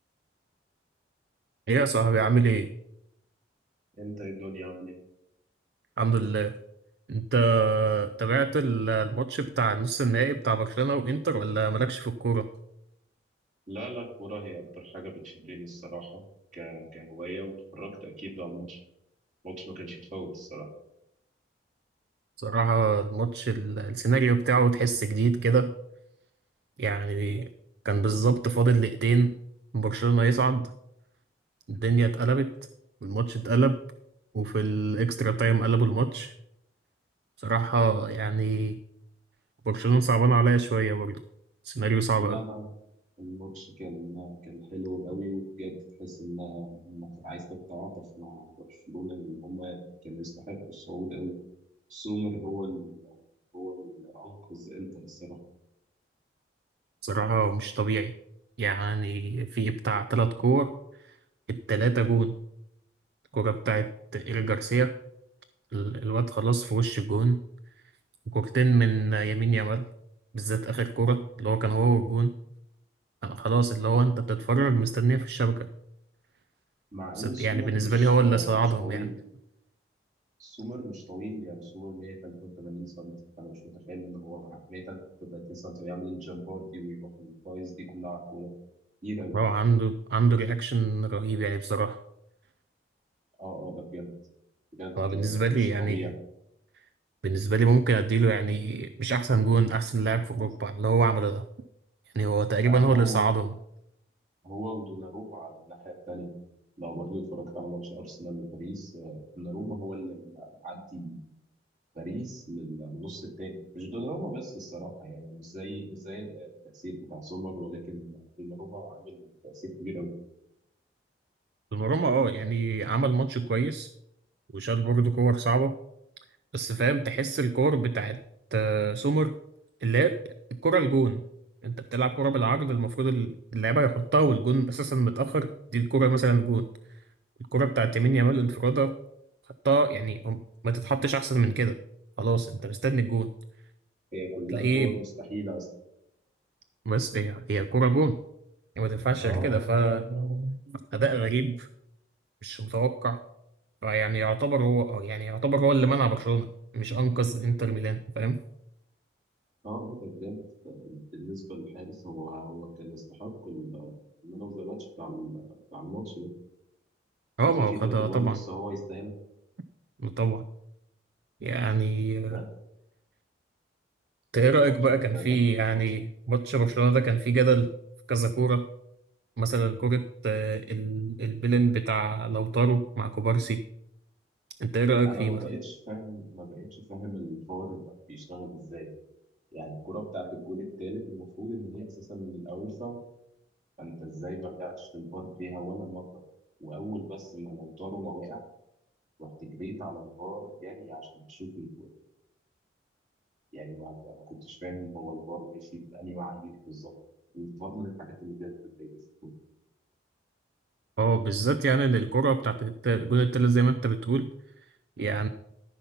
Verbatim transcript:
ايه يا صاحبي عامل ايه؟ انت الدنيا عامل ايه؟ الحمد لله. انت تابعت ال- الماتش بتاع نص النهائي بتاع برشلونة وانتر ولا مالكش في الكورة؟ لا لا، الكورة هي أكتر حاجة بتشدني الصراحة ك... كهواية، واتفرجت أكيد على الماتش. الماتش ما كانش يتفوت الصراحة. صراحة الماتش ال- السيناريو بتاعه تحس جديد كده، يعني كان بالظبط فاضل دقيقتين برشلونة يصعد، الدنيا اتقلبت والماتش اتقلب، وفي الاكسترا تايم قلبوا الماتش. بصراحة يعني برشلونة صعبان عليا شوية برضه، سيناريو صعب لا أوي. لا، الماتش كان كان حلو قوي، وبجد تحس إن إنك عايز تتعاطف مع برشلونة، لأن هما كانوا يستحقوا الصعود قوي. سومر هو ال... هو اللي أنقذ إنتر الصراحة. بصراحة مش طبيعي، يعني في بتاع تلات كور، التلاتة جون. الكرة بتاعت إيريك جارسيا، ال- الواد خلاص في وش الجون. كورتين من يمين يامال، بالذات آخر كورة اللي هو كان هو والجون. أنا خلاص اللي هو أنت بتتفرج مستنيه في الشبكة. مع بس إن يعني سومر بالنسبة لي هو مش اللي مش صعدهم يعني. طويل. سومر مش طويل، يعني سومر مية وتلاتة وتمانين سم، فانا مش متخيل ان هو مية وتلاتة وتلاتين سم ويعمل الجامبات دي ويروح البايز دي كلها على الكوره. كتير قوي. هو عنده عنده رياكشن رهيب يعني بصراحة. اه اه، ده بجد. بجد، هو بالنسبة لي مش يعني، طبيعي. بالنسبة لي ممكن أديله يعني مش أحسن جون، أحسن لاعب في أوروبا اللي هو عمله ده. يعني هو تقريبا لا، هو اللي هو صعدهم. هو ودوناروما على الناحيه التانيه. لو برضه اتفرجت على ماتش ارسنال وباريس، آه، دوناروما هو اللي معدي باريس للنص التاني. مش دوناروما بس الصراحه، يعني مش زي مش زي التاثير بتاع سومر، ولكن دوناروما عامل تاثير كبير قوي. دوناروما اه يعني عمل ماتش كويس، وشال برضه كور صعبة. بس فاهم تحس الكور بتاعت آه، سومر، اللي هي الكرة الجون. انت بتلعب كرة بالعرض، المفروض اللعيبة يحطها والجون اساسا متأخر، دي الكرة مثلا جون. الكرة بتاعت يمين يامال انفرادة، حطها يعني ما تتحطش احسن من كده. خلاص انت مستني الجون هي كلها كور تلاقيه. مستحيله اصلا. بس هي هي كرة جون، يعني ما تنفعش غير كده. فأداء غريب، مش متوقع. يعني يعتبر هو يعني يعتبر هو اللي منع برشلونة، مش أنقذ إنتر ميلان، فاهم؟ اه، ده بجد. بالنسبه للحارس، هو هو كان يستحق المان اوف ذا ماتش بتاع ال- بتاع الماتش ده. اه ما هو في خدها اجوان، طبعا. بس هو يستاهل. طبعا يعني. لا. إنت إيه رأيك بقى؟ كان اتفضل. في يعني ماتش برشلونة ده كان في جدل في كذا كورة، مثلا كورة آه، ال- البيلين بتاع لوتارو مع كوبارسي. أنت إيه رأيك انا فيه ما مثلا؟ بقتش فاهم ما بقتش فاهم الفار بيشتغل ازاي. يعني الكره بتاعت الجون التالت المفروض ان هي اساسا من الاول فاول. فانت ازاي ما رجعتش للفار فيها ولا مره؟ واول بس ما لوتارو ما وقع، رحت جريت على الفار جري عشان تشوف الجون. يعني ما ما ما كنتش فاهم هو الفار ماشي بأنهي معايير بالظبط. الفار من الحاجات اللي بجد بتضايق في الكورة. اه بالذات يعني إن الكورة بتاعت الت- الجون التالت زي ما أنت بتقول، يعني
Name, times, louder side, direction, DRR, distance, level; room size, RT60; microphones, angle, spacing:
voice 1, 1.7-2.7 6.0-6.6 7.1-12.5 22.4-25.7 26.8-27.5 27.8-29.4 29.7-30.7 31.7-32.5 33.0-33.8 34.3-36.3 37.4-38.8 39.7-41.2 41.6-42.4 57.0-58.1 58.6-60.7 61.5-62.4 63.3-64.9 65.7-67.4 68.3-69.9 70.3-72.3 73.2-75.7 77.2-79.1 89.3-92.0 95.0-96.1 97.2-101.5 102.1-103.5 121.7-123.9 124.5-125.8 126.5-128.2 128.5-129.3 129.8-130.2 130.6-131.2 131.6-136.7 137.5-138.9 139.6-141.8 142.2-143.3 144.5-144.9 146.9-148.2 148.8-151.7 152.4-153.2 153.8-158.4 167.4-168.4 170.0-170.4 171.4-172.4 174.3-177.7 178.1-178.6 179.4-183.6 184.6-185.4 211.0-214.3 215.0-215.3, right 4 dB, 65° right, 12 dB, 0.4 m, -25 dB
voice 2, 4.0-5.0 13.7-16.2 16.5-18.8 19.4-20.7 42.2-42.7 43.2-51.4 51.9-53.2 53.5-55.4 76.9-79.1 80.4-88.5 89.0-89.4 93.4-94.1 94.8-96.1 100.4-100.5 102.6-103.2 104.4-106.3 106.8-111.2 111.9-120.1 144.1-145.7 149.2-149.6 159.6-163.9 164.2-166.3 167.4-169.1 172.2-172.5 174.5-175.3 175.7-175.8 185.0-187.8 188.1-188.9 189.5-193.0 193.8-196.1 196.6-198.4 199.2-201.9 203.5-206.9 207.3-209.3, right 1 dB, 45° right, -2 dB, 3.3 m, -39 dB
14.0 x 5.8 x 5.4 m, 0.80 s
head